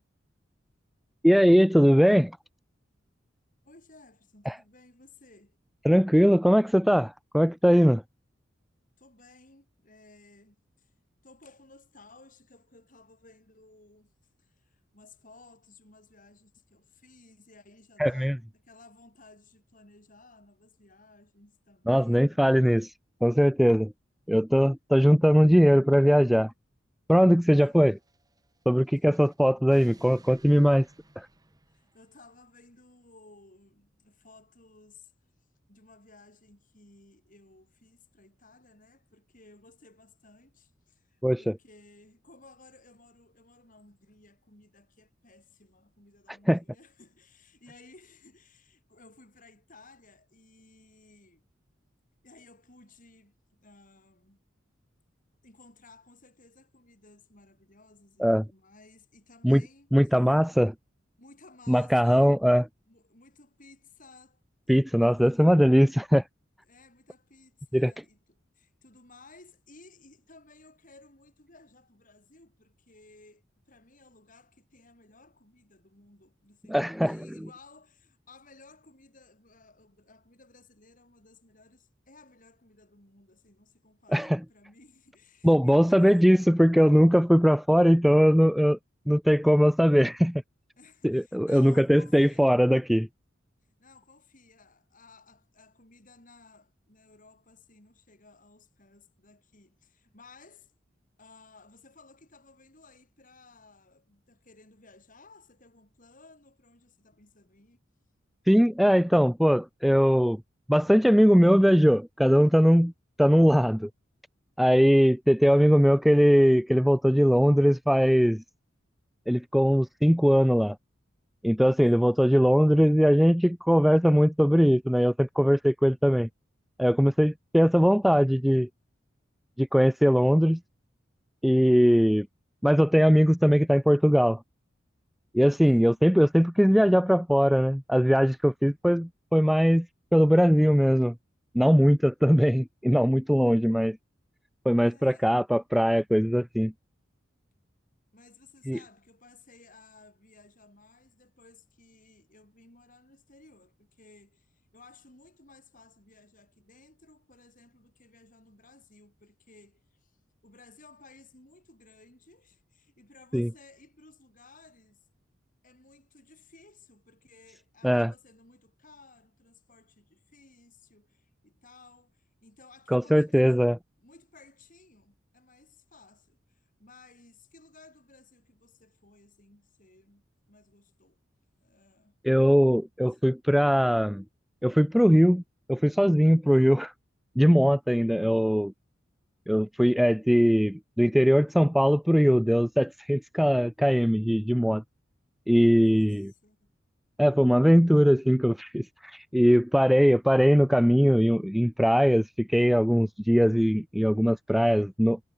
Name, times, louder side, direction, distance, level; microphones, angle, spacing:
voice 1, 1.2-2.3 4.5-4.6 5.8-8.0 18.0-18.4 21.9-22.9 23.2-23.9 24.3-26.5 27.1-27.9 28.7-30.9 31.2-31.3 41.2-41.4 46.5-46.6 58.2-58.4 59.4-59.6 59.9-60.7 61.7-62.6 64.7-66.2 67.7-67.9 76.7-77.2 84.1-84.4 85.4-88.8 89.1-90.4 91.0-93.1 108.5-110.4 110.7-112.9 113.2-113.9 114.6-118.4 119.3-120.8 121.4-126.3 126.8-128.7 129.6-130.6 131.4-132.3 132.6-134.4 135.3-139.9 140.1-141.1 141.5-144.0 144.7-146.7 148.7-148.8 163.3-163.5 167.8-168.1 172.9-173.8 182.2-184.2 184.6-185.4 185.7-186.9 187.4-188.7 189.5-194.8 195.5-196.3 197.2-205.2, equal, ahead, 0.3 m, -21 dB
voice 2, 3.6-5.6 9.0-10.9 11.2-14.1 14.4-22.4 27.5-27.8 31.7-35.1 35.7-51.4 52.2-54.4 55.4-59.9 61.2-62.4 62.9-64.8 65.2-65.4 66.6-86.4 90.8-92.6 93.6-100.7 101.2-107.8 121.7-122.4 135.6-136.3 144.9-145.3 148.1-160.2 160.4-165.1 165.6-173.7 174.0-181.2 181.6-182.2 183.0-183.2 186.5-186.9 195.7-196.7, left 3 dB, 45° left, 7.3 m, -57 dB
sound 1, 27.7-32.5, right 2 dB, 20° right, 3.8 m, -59 dB
head